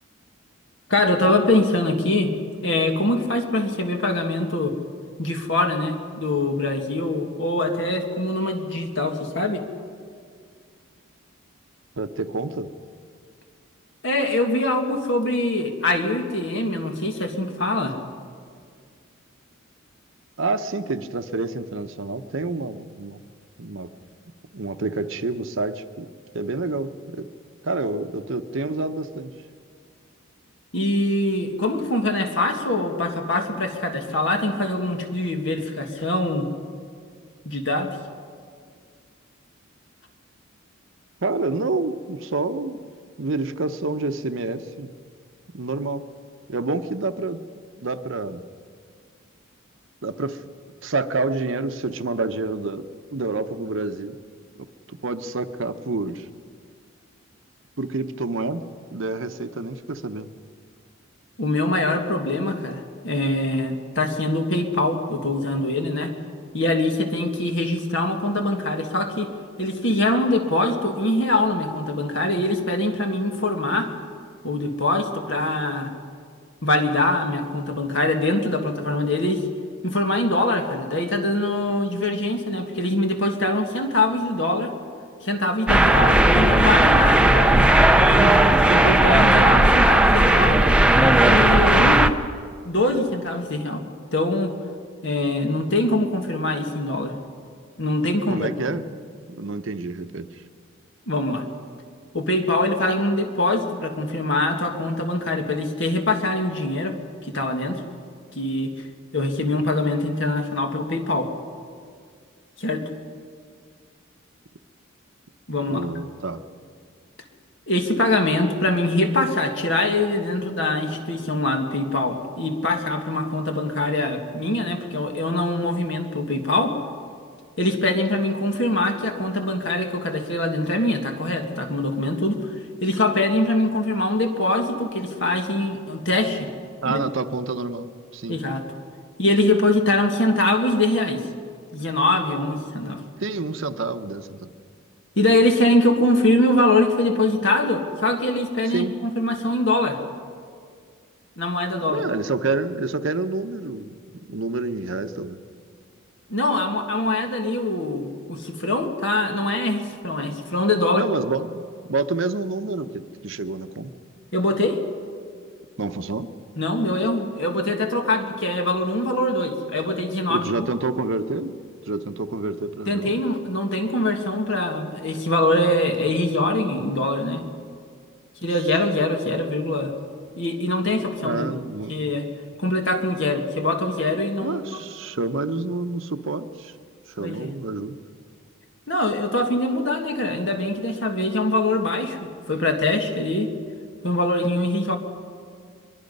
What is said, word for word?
Cara, eu tava pensando aqui, é, como que faz para receber pagamento de fora, né, do Brasil, ou até como numa digital, você sabe? Pra ter conta? É, eu vi algo sobre a I T M, eu não sei se é assim que fala. Ah, sim, tem de transferência internacional. Tem uma, uma- uma- um aplicativo, um site que, que é bem legal. Eu- cara, eu, eu, te- eu tenho usado bastante. E como que funciona? É fácil, o passo a passo para se cadastrar lá? Tem que fazer algum tipo de verificação de dados? Cara, não, só verificação de S M S, normal. É bom que dá pra, dá pra, dá pra sacar o dinheiro se eu te mandar dinheiro da, da Europa pro Brasil. Tu pode sacar por, por criptomoeda, daí a Receita nem fica sabendo. O meu maior problema, cara, é, tá sendo o PayPal, eu tô usando ele, né? E ali você tem que registrar uma conta bancária. Só que eles fizeram um depósito em real na minha conta bancária e eles pedem para mim informar o depósito para validar a minha conta bancária dentro da plataforma deles, informar em dólar, cara. Daí tá dando divergência, né? Porque eles me depositaram centavos de dólar, centavos de doze centavos de real. Então, é, não tem como confirmar isso em dólar. Não tem Como é que como. é? Eu não entendi, repete. Vamos lá. O PayPal ele faz um depósito para confirmar a tua conta bancária, para eles te repassarem o dinheiro que está lá dentro, que eu recebi um pagamento internacional pelo PayPal, certo? Vamos lá. Hum, tá. Esse pagamento, para mim repassar, tirar ele dentro da instituição lá do PayPal e passar para uma conta bancária minha, né? Porque eu, eu não movimento pelo PayPal. Eles pedem para mim confirmar que a conta bancária que eu cadastrei lá dentro é minha, tá correto, tá com o meu documento tudo. Eles só pedem para mim confirmar um depósito que eles fazem um teste. Ah, na tua conta normal. Sim. Exato. E eles depositaram centavos de reais. dezenove, onze centavos. Tem um centavo, dez centavos. E daí eles querem que eu confirme o valor que foi depositado, só que eles pedem Sim. confirmação em dólar, na moeda Ah, dólar. eles só querem, eles só querem o número. O número em reais também. Não, a, mo- a moeda ali, o, o cifrão, tá? Não é R cifrão, é cifrão de Não, dólar. mas bota, bota o mesmo número que, que chegou na conta. Eu botei? Não funciona? Não, meu erro. Eu botei até trocado, porque é valor um, valor dois. Aí eu botei E tu já dezenove. tentou converter? Tu já tentou converter para Tentei, real? não, não tem conversão para. Esse valor é, é irrisório em dólar, né? Seria zero, zero, zero, vírgula. E, e não tem essa opção Ah, de, não. de completar com zero. Você bota o zero e Ah, não. chama eles no, no suporte. Pois é. Chamou, ajuda. Não, eu tô a fim de mudar, né, cara? Ainda bem que dessa vez é um valor baixo. Foi pra teste ali, foi um valorzinho irrisório.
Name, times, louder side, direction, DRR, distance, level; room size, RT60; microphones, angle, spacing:
voice 1, 0.9-2.4 2.6-4.7 5.2-9.6 14.0-18.0 30.7-36.5 37.5-38.0 61.4-66.1 66.5-69.3 69.6-73.9 74.4-75.9 76.6-79.4 79.8-84.7 85.2-87.7 88.1-90.7 91.2-92.2 92.6-94.6 95.0-97.2 97.8-98.8 101.1-101.4 102.1-107.0 107.2-107.8 108.4-108.7 109.1-111.3 112.6-112.9 115.5-115.9 117.7-126.8 127.6-132.5 132.8-136.5 136.8-137.0 138.3-138.6 139.2-141.2 141.7-143.0 145.2-150.0 151.4-152.0 156.3-161.1 164.3-164.8 166.6-170.7 172.9-177.5 178.4-179.9 180.4-181.5 181.9-182.3 182.6-184.8 187.2-187.5 188.9-193.5 194.0-195.0, left 2 dB, 60° left, 5 dB, 1.9 m, -23 dB
voice 2, 12.0-12.7 20.4-23.2 23.6-23.9 24.5-26.1 26.3-27.3 27.6-29.3 41.2-42.8 43.2-44.9 45.5-46.1 46.5-47.4 47.8-48.4 50.0-50.4 50.8-52.9 53.1-54.2 54.6-56.3 57.8-58.6 58.9-60.3 98.3-98.8 99.3-100.4 115.7-116.4 136.8-138.4 143.2-144.5 148.7-148.9 151.8-153.9 154.3-155.4 160.9-163.9 165.8-166.3 170.3-171.5 171.9-173.2 180.3-180.4 181.2-182.0 184.4-186.7 187.1-188.0, right 3 dB, 65° right, 10 dB, 0.8 m, -28 dB
sound 1, 85.7-92.1, right 1 dB, 5° right, 0.6 m, -16 dB
22.5 x 22.5 x 5.4 m, 2.1 s
head